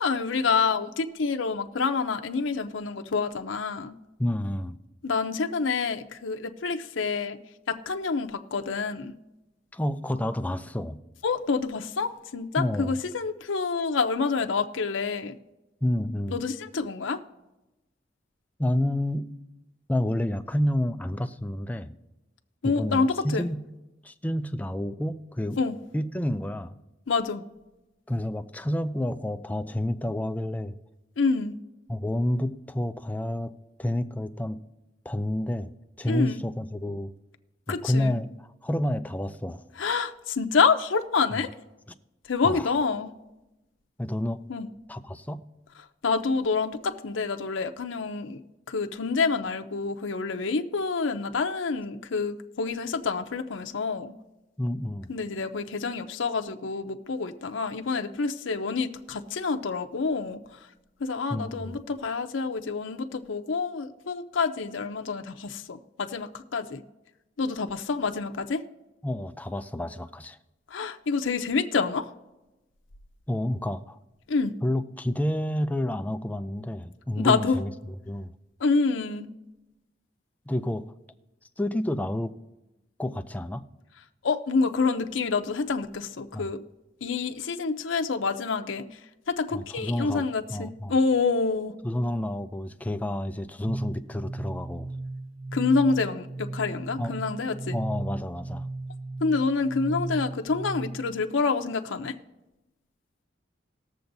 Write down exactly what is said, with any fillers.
아, 우리가 오티티로 막 드라마나 애니메이션 보는 거 좋아하잖아. 응, 응. 난 최근에 그 넷플릭스에 약한 영웅 봤거든. 어, 그거 나도 봤어. 어? 너도 봤어? 진짜? 그거 어, 시즌이가 얼마 전에 나왔길래. 응, 너도 응. 시즌이 본 거야? 나는, 난 원래 약한 영웅 안 봤었는데, 오, 나랑 이번에 똑같아. 시즌, 시즌 투 나오고, 그게 어, 일 등인 거야. 맞아. 그래서 막 찾아보다가 다 재밌다고 하길래, 응, 원부터 봐야 되니까 일단 봤는데, 응. 재밌어가지고, 뭐 그치? 그날 하루 만에 다 봤어. 진짜? 하루 응. 만에? 대박이다. 어. 아니, 너는 다 봤어? 나도 너랑 똑같은데, 나도 원래 약한영 그 존재만 알고, 그게 원래 웨이브였나? 다른 그, 거기서 했었잖아, 플랫폼에서. 응, 응. 근데 이제 내가 거기 계정이 없어가지고 못 보고 있다가, 이번에 넷플릭스에 원이 같이 나왔더라고. 그래서, 아, 응, 나도 응. 원부터 봐야지 하고, 이제 원부터 보고, 후까지 이제 얼마 전에 다 봤어. 마지막 화까지. 너도 다 봤어? 마지막까지? 어, 다 봤어, 마지막까지. 이거 되게 재밌지 않아? 어, 그러니까, 응. 별로 기대를 안 하고 봤는데 은근히 나도. 재밌어가지고 음. 근데 이거 쓰리도 나올 것 같지 않아? 어, 뭔가 그런 느낌이 나도 살짝 느꼈어. 어, 그, 이 시즌 이에서 마지막에 살짝 어, 쿠키 영상 조정석 같이. 어, 어, 오, 조정석 나오고 이제 걔가 이제 조정석 밑으로 들어가고 금성재 막 역할이었나? 어, 금성재? 맞지? 어, 맞아, 맞아. 근데 너는 금성재가 그 청강 밑으로 들 거라고 생각하네?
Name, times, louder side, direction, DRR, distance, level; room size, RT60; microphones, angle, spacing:
voice 1, 0.0-3.9 5.0-7.4 7.7-9.1 11.2-15.4 16.3-17.2 22.6-23.5 25.6-25.8 27.1-27.4 31.2-31.5 36.1-36.4 37.7-38.2 39.8-41.5 42.3-43.1 44.5-44.7 46.0-48.4 48.7-54.1 55.1-60.6 61.0-66.8 67.4-68.6 70.7-72.1 74.3-74.5 77.2-77.6 78.6-79.3 84.2-86.6 87.0-89.0 89.3-91.7 95.5-97.8 99.2-102.1, left 4 dB, 85° left, 6 dB, 0.6 m, -27 dB
voice 2, 4.2-4.7 9.7-11.0 12.6-12.9 15.8-16.4 18.6-19.3 19.9-21.9 22.6-23.7 24.0-25.6 25.9-26.8 28.1-30.7 31.9-33.5 33.8-34.6 35.0-35.7 36.0-37.1 37.7-38.3 38.6-39.6 42.4-42.8 44.0-44.4 44.9-45.4 54.6-55.1 61.3-61.7 69.0-70.4 73.3-74.0 74.6-77.7 78.1-78.3 80.5-80.8 81.6-82.3 83.0-83.7 86.3-86.5 89.5-90.9 91.8-94.9 97.0-97.2 97.7-98.7, left 1 dB, 10° left, 9 dB, 0.4 m, -29 dB
sound 1, 93.7-101.2, right 2 dB, 85° right, 1.0 m, -35 dB
20.0 x 6.9 x 2.6 m, 1.0 s
head